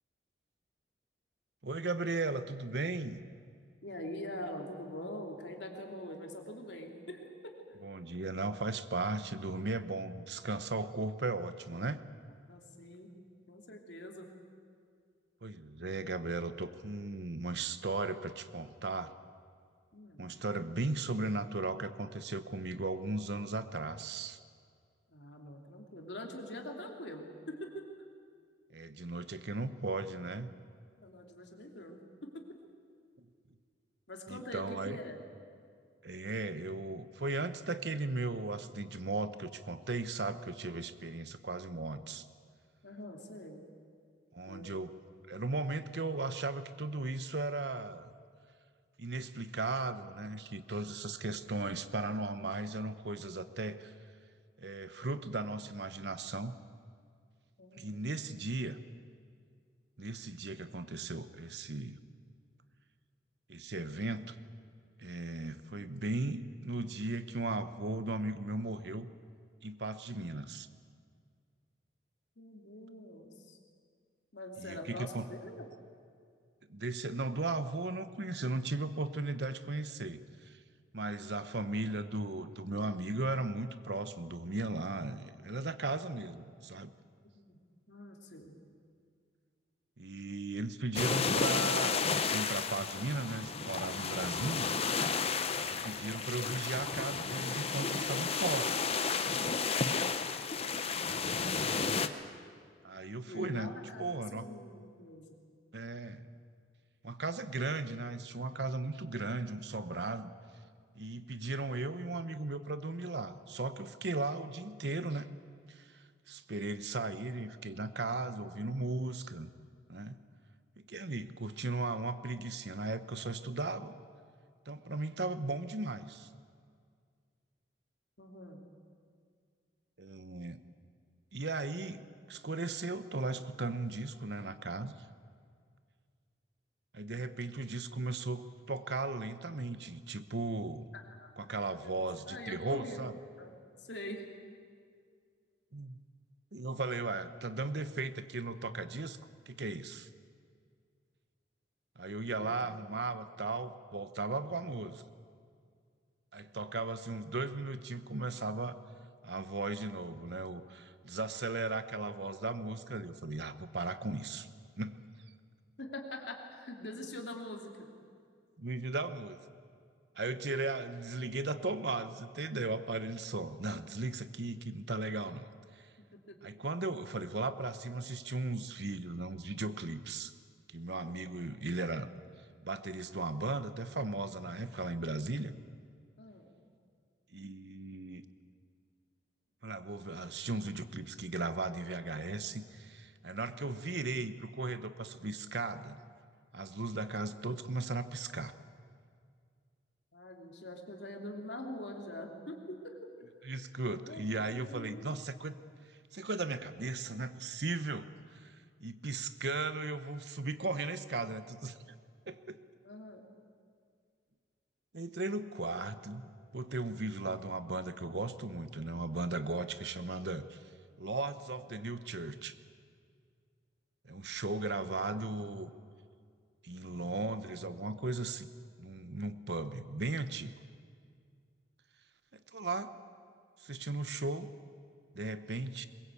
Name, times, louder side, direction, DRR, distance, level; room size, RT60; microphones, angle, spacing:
voice 1, 1.6-3.2 7.8-12.0 15.4-19.1 20.2-24.4 28.7-30.5 33.2-33.3 34.3-35.0 36.0-42.2 44.3-44.9 45.3-48.1 49.0-53.9 54.6-56.6 57.7-58.8 60.0-62.0 63.5-64.4 65.0-69.1 69.6-70.7 74.6-75.2 76.7-80.2 80.5-80.6 80.9-86.9 90.0-94.7 95.7-98.8 102.8-103.7 104.0-104.4 105.7-106.3 107.0-110.3 110.9-115.3 115.7-119.5 119.9-120.2 120.8-123.9 124.7-126.3 130.0-130.6 131.3-134.9 136.9-140.8 141.4-143.1 145.7-146.0 146.5-149.2 149.5-150.1 152.0-155.0 156.3-158.8 159.2-164.5 164.8-165.0 168.6-169.4 170.2-175.5 176.4-180.3 180.7-182.1 182.6-185.5 187.3-188.2 189.6-196.0 196.5-198.5 203.4-205.6 206.1-208.1 208.4-208.5 208.8-211.8 212.3-212.6 214.9-216.2 216.5-220.6 221.0-222.5 224.0-225.7 226.6-228.5 228.8-230.5 232.5-232.9 233.6-234.5 235.1-235.9, right 3 dB, 70° right, 13 dB, 1.0 m, -37 dB
voice 2, 3.8-7.8 12.5-13.1 13.5-14.3 19.9-20.3 25.1-27.8 31.0-32.4 34.1-35.2 42.8-43.6 44.5-44.8 57.6-58.0 72.4-73.6 74.3-75.7 87.3-88.6 101.1-101.9 103.3-105.3 128.2-128.7 140.9-141.3 141.8-143.5 143.8-144.3 152.4-152.6 165.8-167.9 176.3-176.4 180.9-181.3 186.2-186.5 200.1-203.0 203.9-205.1 212.8-213.3, left 1 dB, 85° left, 3 dB, 2.9 m, -44 dB
sound 1, 91.0-102.1, left 5 dB, 35° left, 0.9 m, -32 dB
22.0 x 21.0 x 8.4 m, 2.1 s
head